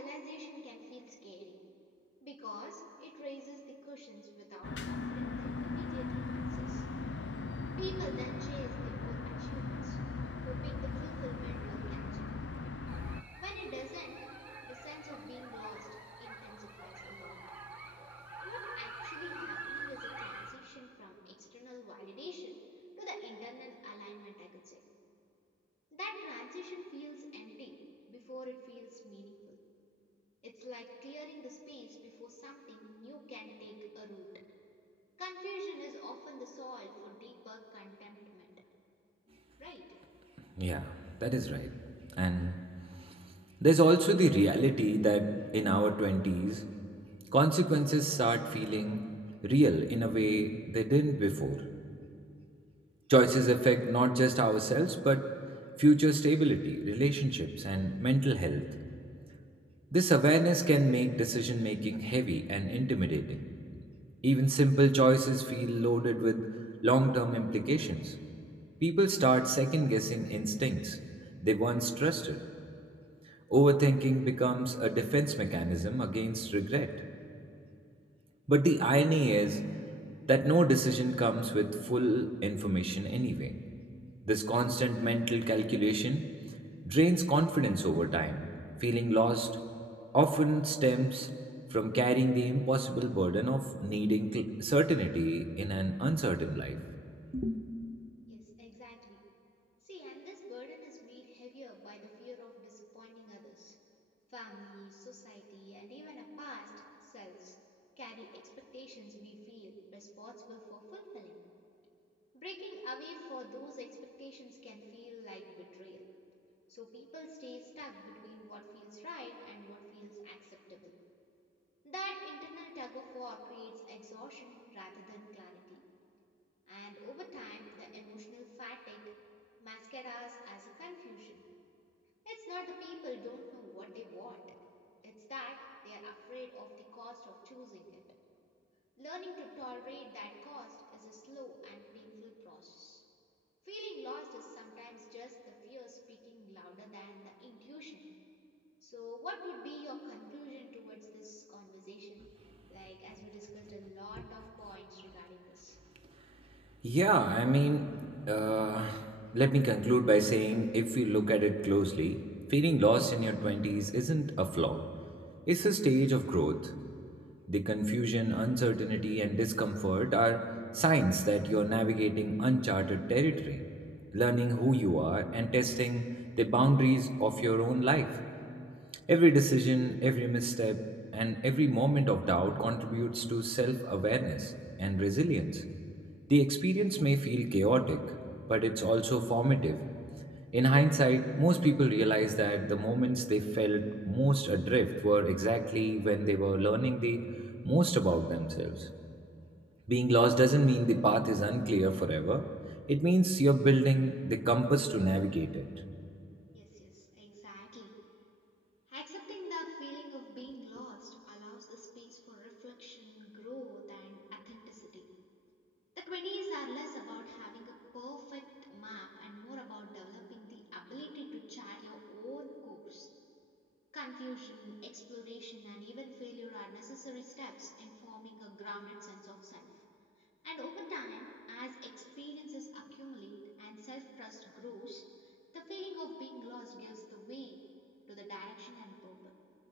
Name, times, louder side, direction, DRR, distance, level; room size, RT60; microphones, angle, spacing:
voice 1, 0.0-1.5 2.2-6.8 7.8-10.0 10.4-12.3 13.4-14.3 14.6-15.9 16.2-17.4 18.4-22.6 23.0-24.8 25.9-27.8 28.1-29.6 30.4-34.3 35.2-38.5 39.6-39.8 98.3-99.2 99.8-103.8 104.3-107.6 108.0-108.3 108.7-111.4 112.3-113.9 114.2-116.0 116.7-120.9 121.8-125.8 126.7-129.0 129.6-131.4 132.2-134.4 135.0-135.6 135.8-138.0 139.0-143.0 143.6-148.1 148.8-152.2 152.7-155.8 206.5-207.9 208.9-215.0 216.0-223.1 223.9-229.8 230.4-237.6 238.1-239.3, left 1 dB, 35° left, 0 dB, 3.1 m, -48 dB
sound 1, 4.6-13.2, left 4 dB, 70° left, 0.6 m, -39 dB
sound 2, 12.9-20.5, right 3 dB, 10° right, 1.9 m, -47 dB
voice 2, 40.6-41.7 42.2-42.6 43.6-46.6 47.3-49.1 49.4-51.6 53.1-55.3 55.8-58.7 59.9-63.4 64.2-66.5 66.8-68.1 68.8-71.0 71.4-72.4 73.5-76.9 78.5-79.6 80.3-83.5 84.3-86.4 86.8-88.5 88.8-89.5 90.1-91.3 91.7-96.8 97.3-97.6 156.8-157.9 158.3-159.1 159.3-162.2 162.5-164.8 165.5-166.7 167.5-170.4 170.7-173.6 174.1-176.0 176.4-178.1 179.1-180.8 181.1-184.5 184.8-185.6 186.3-188.1 188.5-189.9 190.5-197.2 197.6-198.9 199.9-202.5 202.9-205.6 210.8-210.9, right 2 dB, 35° right, 5 dB, 1.2 m, -28 dB
27.5 x 25.0 x 8.1 m, 2.8 s
head